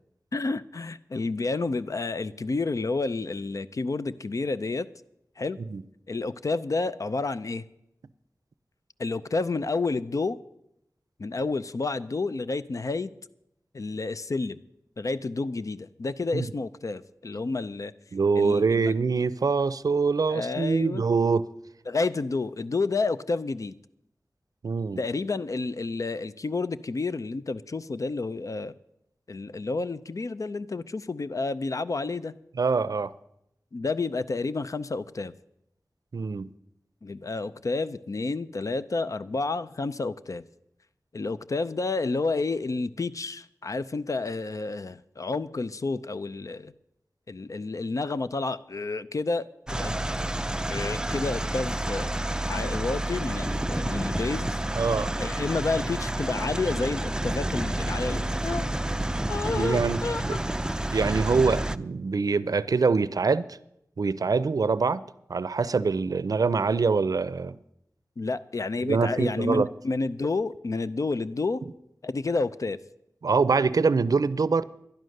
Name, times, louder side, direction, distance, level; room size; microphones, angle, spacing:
voice 1, 0.3-4.9 5.4-5.6 6.1-7.6 9.0-10.4 11.2-13.1 13.7-14.6 15.0-17.9 18.4-18.9 20.3-21.0 21.9-23.7 25.0-28.7 29.3-32.4 33.7-35.3 37.0-40.4 41.1-46.7 47.3-50.0 50.7-52.2 52.5-54.6 55.2-58.7 59.3-60.2 68.2-71.6 72.0-72.8, left 3 dB, 60° left, 0.5 m, -30 dB
voice 2, 18.1-21.5 24.6-25.0 32.6-33.1 36.1-36.5 54.7-55.1 59.5-60.4 60.9-63.6 64.0-67.5 68.8-69.7 73.2-74.6, right 4 dB, 75° right, 0.5 m, -24 dB
sound 1, 49.7-61.8, right 1 dB, 10° right, 0.4 m, -29 dB
11.5 x 11.0 x 6.4 m
wide cardioid pair, 70°, 6 cm